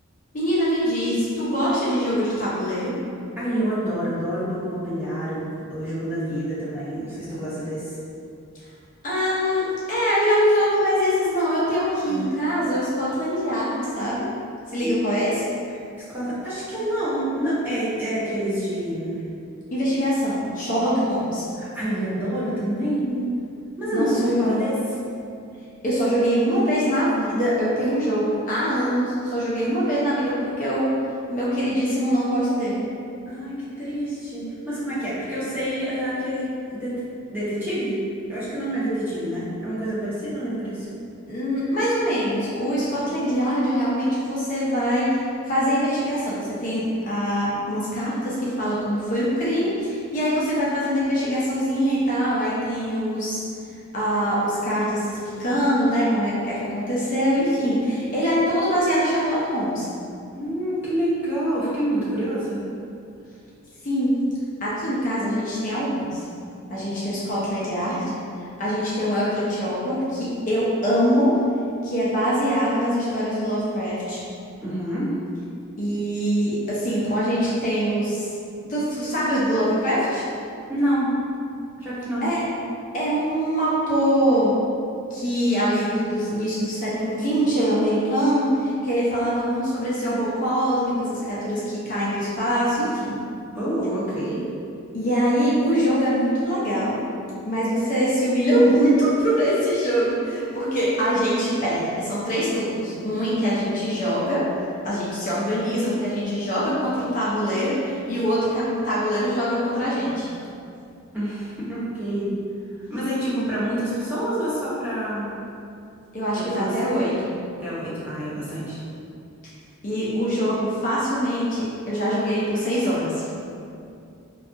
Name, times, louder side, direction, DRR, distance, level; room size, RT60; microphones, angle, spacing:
voice 1, 0.3-2.9 9.0-14.3 14.7-15.4 19.7-21.4 23.9-24.7 25.8-31.0 31.3-32.8 41.3-45.2 45.5-53.4 53.9-59.9 63.8-64.1 64.6-66.2 66.7-68.0 68.4-71.4 71.8-74.2 75.8-78.3 78.7-80.2 82.2-82.4 82.9-84.5 85.1-93.2 94.9-97.0 97.4-104.4 104.8-110.3 116.1-117.3 119.8-123.2, equal, 35° left, -8 dB, 0.4 m, -23 dB
voice 2, 3.4-8.0 12.0-12.2 14.8-15.0 16.0-19.2 21.6-23.3 23.8-24.7 33.3-36.9 37.3-38.0 38.3-40.9 60.3-62.6 74.6-75.1 80.7-81.1 81.8-82.3 93.5-94.4 111.1-112.3 112.9-115.3 116.4-116.7 117.6-118.8, right 1 dB, 10° right, -12 dB, 0.6 m, -27 dB
2.6 x 2.3 x 2.4 m, 2.5 s
head